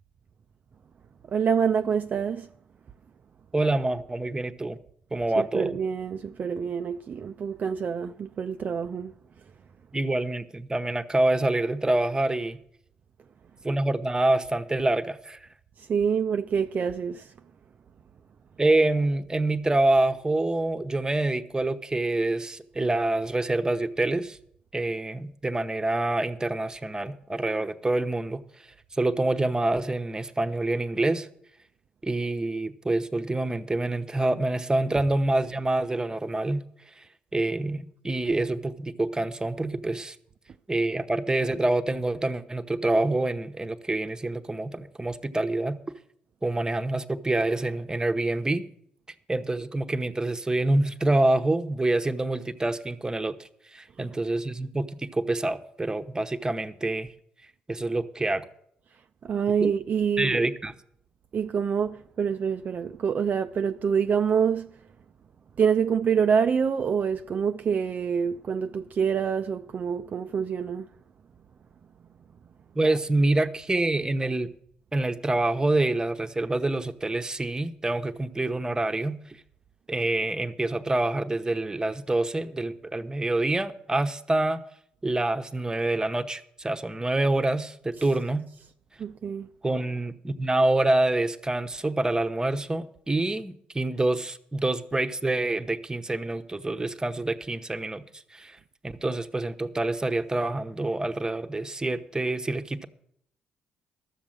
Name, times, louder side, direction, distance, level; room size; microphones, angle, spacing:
voice 1, 1.3-2.5 5.4-9.1 15.8-17.3 54.0-54.1 59.2-60.4 61.3-64.8 65.6-70.9 89.0-89.5, right 7 dB, 45° right, 0.4 m, -26 dB
voice 2, 3.5-4.8 5.1-5.7 9.9-12.6 13.6-15.5 18.6-24.4 24.7-28.4 28.9-31.3 32.0-36.6 37.3-40.2 40.7-45.8 46.4-48.6 49.3-57.1 57.7-58.4 59.6-59.7 60.2-60.7 72.7-74.5 74.9-79.2 79.9-84.6 85.0-88.5 89.6-98.0 98.3-98.6 98.8-102.8, right 2 dB, 15° right, 1.0 m, -26 dB
13.0 x 7.4 x 7.4 m
figure-of-eight pair, 45°, 4 cm